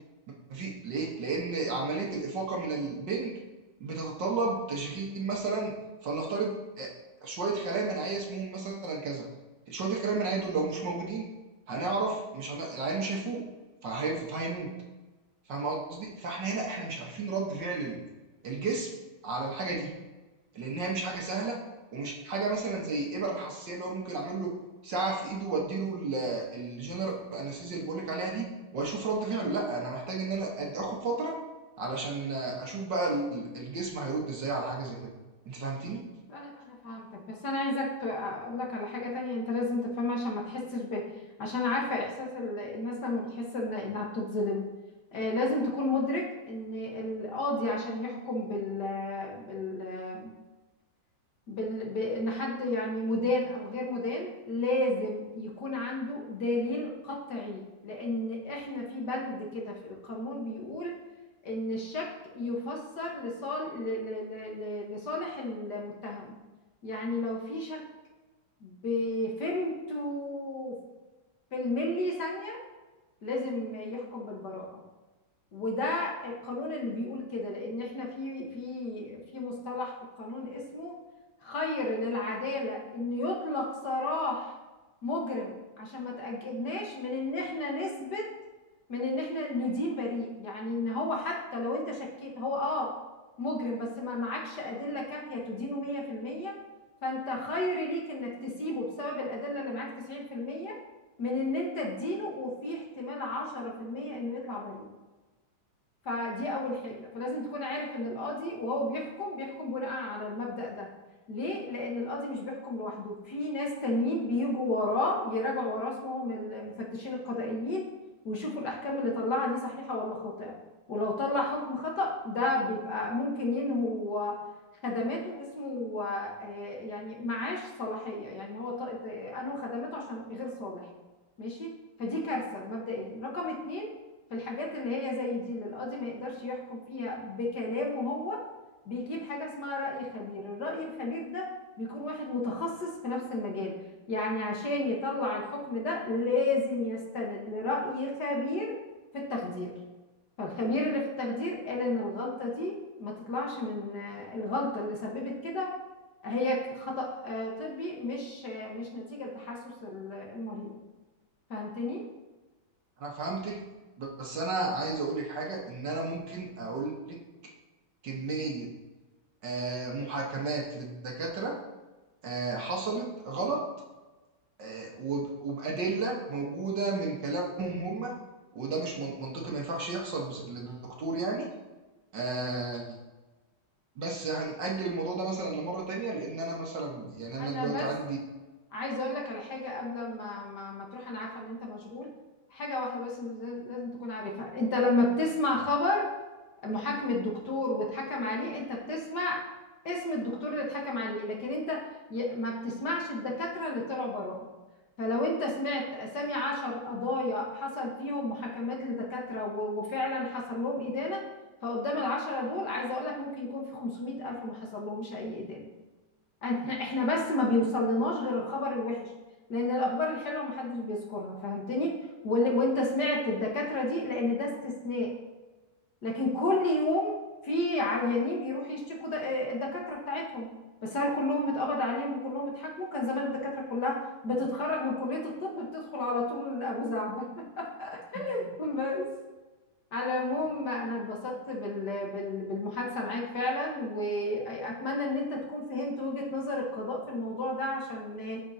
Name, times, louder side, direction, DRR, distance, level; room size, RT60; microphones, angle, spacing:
voice 1, 0.5-3.4 3.8-5.7 6.0-6.9 7.2-9.3 9.7-11.3 11.7-13.4 13.8-14.7 15.5-18.0 18.4-18.9 19.2-19.9 20.5-21.6 21.9-24.5 24.8-28.5 28.7-31.3 31.8-35.1 35.5-36.0 163.0-163.6 164.0-167.2 168.0-168.7 169.4-171.5 172.2-173.6 174.6-178.1 178.6-181.5 182.1-183.0 184.0-188.2, right 3 dB, 60° right, -1 dB, 1.8 m, -32 dB
voice 2, 36.3-41.1 41.4-44.6 45.1-50.3 51.5-61.0 61.4-62.1 62.3-66.4 66.8-67.8 68.6-70.8 71.5-72.6 73.2-74.8 75.5-79.9 80.2-80.9 81.4-84.5 85.0-88.3 88.9-92.9 93.4-96.6 97.0-100.8 101.2-104.9 106.1-110.9 111.3-117.9 118.3-120.5 120.9-124.4 124.8-130.9 131.4-131.7 132.0-133.9 134.3-138.4 138.9-143.8 144.1-148.7 149.1-149.7 150.4-155.7 156.2-160.7 161.5-162.0 187.4-187.9 188.7-192.1 192.5-196.1 196.6-199.4 199.9-201.8 202.1-204.5 205.0-211.2 211.6-215.7 216.4-219.1 219.5-221.9 222.2-225.1 226.0-227.2 227.4-230.5 230.8-237.3 237.6-239.1 239.9-248.4, left 2 dB, 55° left, -1 dB, 1.7 m, -32 dB
14.0 x 5.2 x 2.8 m, 1.1 s
omnidirectional pair, 2.4 m